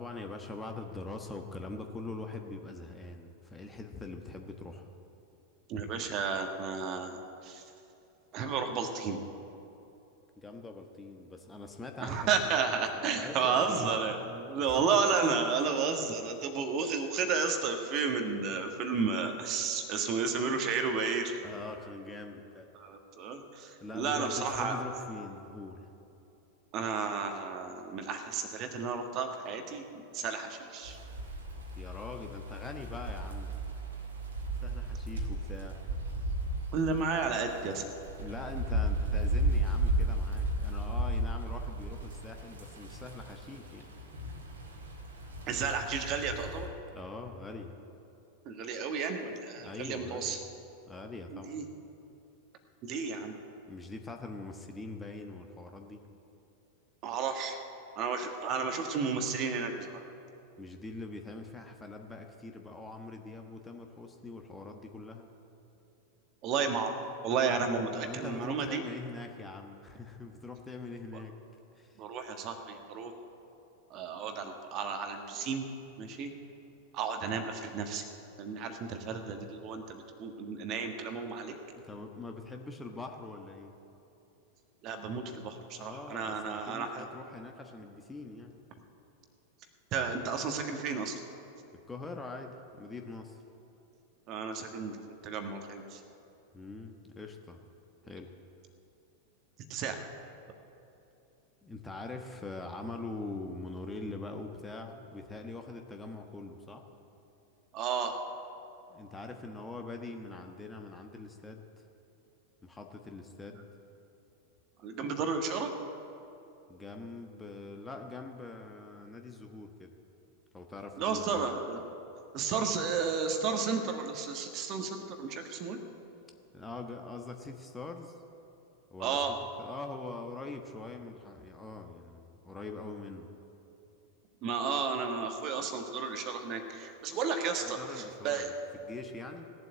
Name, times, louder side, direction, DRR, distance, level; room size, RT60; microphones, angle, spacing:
voice 1, 0.0-4.9 10.4-12.3 12.5-12.7 12.9-14.0 14.6-15.0 21.4-22.7 23.8-25.9 31.8-33.5 34.6-35.9 38.2-43.9 46.9-47.7 49.6-50.5 50.9-51.5 53.7-56.0 60.6-65.3 68.0-71.3 71.7-72.0 81.7-83.7 85.8-88.5 91.9-93.4 96.5-97.6 98.0-98.3 101.6-106.8 108.9-111.8 112.6-113.6 116.7-119.9 120.5-121.5 126.5-128.2 128.9-129.2 129.6-133.3 137.6-139.5, left 3 dB, 10° left, 4 dB, 1.2 m, -43 dB
voice 2, 5.7-7.6 8.3-9.3 12.0-21.4 22.7-24.8 26.7-31.0 36.7-37.9 45.5-46.7 48.4-50.4 51.4-51.6 52.8-53.3 57.0-57.6 58.0-60.0 66.4-67.0 67.2-68.8 71.1-71.2 72.0-73.1 73.9-75.7 76.0-76.3 76.9-78.0 78.4-81.5 84.8-87.0 89.9-91.2 94.3-96.0 99.7-100.0 107.7-108.1 114.8-115.7 121.0-121.8 122.3-125.8 129.0-129.3 134.4-137.8 138.2-138.5, right 5 dB, 35° right, 6 dB, 1.5 m, -32 dB
sound 1, 30.8-46.7, right 1 dB, 70° right, 2.0 m, -34 dB
17.5 x 7.8 x 9.4 m, 2.9 s
figure-of-eight pair, 90°, 0 cm